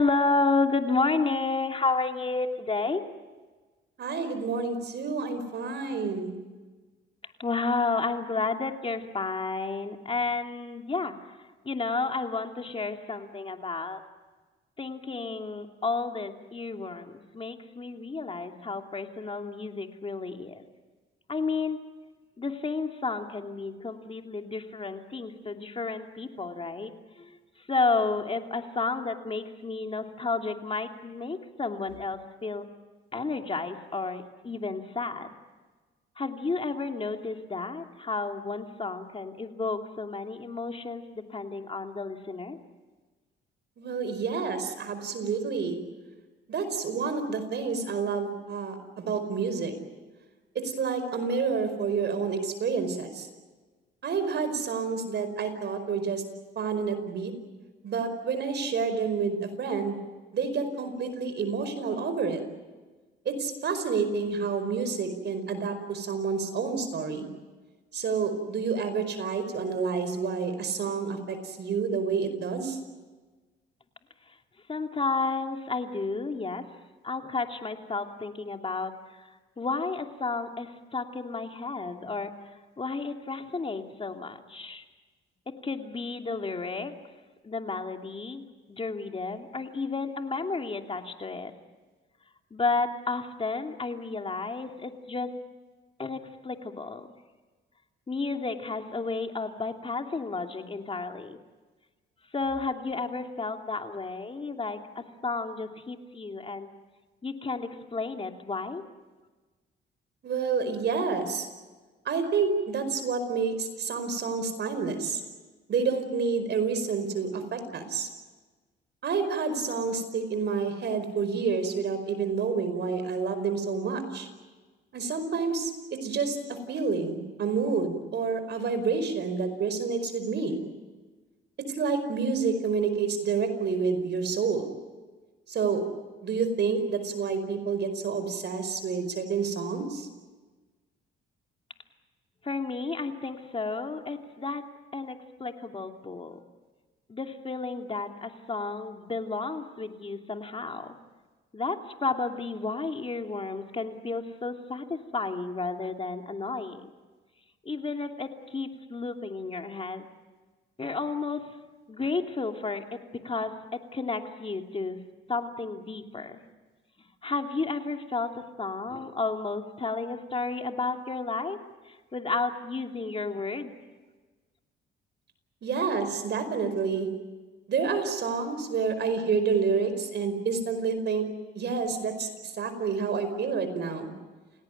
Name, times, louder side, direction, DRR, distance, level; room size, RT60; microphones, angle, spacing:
voice 1, 0.0-3.0 7.2-11.4 11.6-14.0 14.8-20.6 21.3-21.8 22.4-26.9 27.2-27.4 27.7-32.7 33.1-35.3 36.2-42.6 74.7-76.6 77.0-79.3 79.6-82.3 82.8-84.8 85.5-86.9 87.4-88.4 88.7-91.5 92.5-95.3 96.0-97.1 98.1-101.4 102.3-106.7 107.2-108.8 142.4-144.6 144.9-146.4 147.1-150.9 151.5-156.9 157.6-160.1 160.8-161.5 161.9-163.5 163.9-165.0 165.3-166.4 167.2-171.6 171.9-173.7, left 3 dB, 30° left, 5 dB, 2.8 m, -32 dB
voice 2, 4.0-6.3 43.8-45.8 46.5-49.7 50.5-53.3 54.0-56.2 56.5-57.3 57.8-60.0 60.3-62.4 63.2-67.3 67.9-72.8 110.2-111.5 112.0-115.2 115.7-118.1 119.0-124.3 124.9-130.6 131.7-134.7 135.5-135.8 136.2-140.1 175.6-177.1 177.7-181.3 181.5-182.3 182.6-184.1, right 5 dB, 60° right, 9 dB, 4.9 m, -29 dB
28.5 x 18.0 x 9.3 m, 1.3 s
cardioid pair, 90°, 20 cm